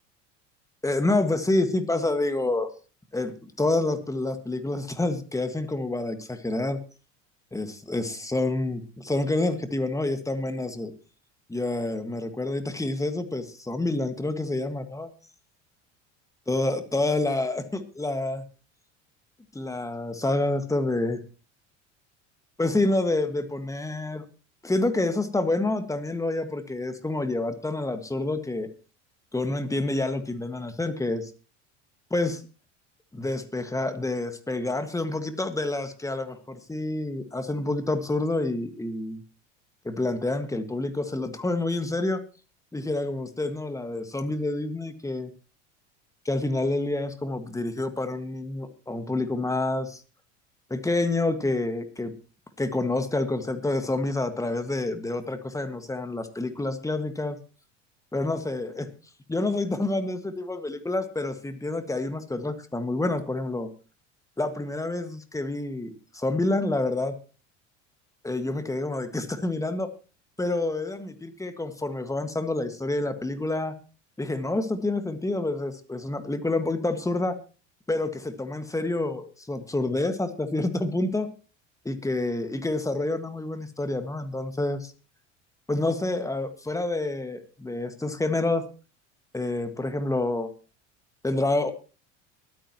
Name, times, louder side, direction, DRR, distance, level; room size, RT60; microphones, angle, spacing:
voice 1, 0.8-2.7 3.1-6.8 7.5-10.9 11.5-15.1 16.5-18.4 19.5-21.2 22.6-24.2 24.6-28.7 29.3-31.3 32.1-32.4 33.1-39.2 39.8-42.2 42.7-45.3 46.2-50.0 50.7-52.1 52.6-57.4 58.1-58.9 59.3-63.7 64.4-67.1 68.2-69.9 70.4-73.7 74.2-77.4 77.9-81.3 81.8-84.9 85.7-88.6 89.3-90.5 91.2-91.7, left 2 dB, 10° left, 9 dB, 1.7 m, -28 dB
22.5 x 9.3 x 3.0 m, 0.35 s
hypercardioid pair, 75°, 37 cm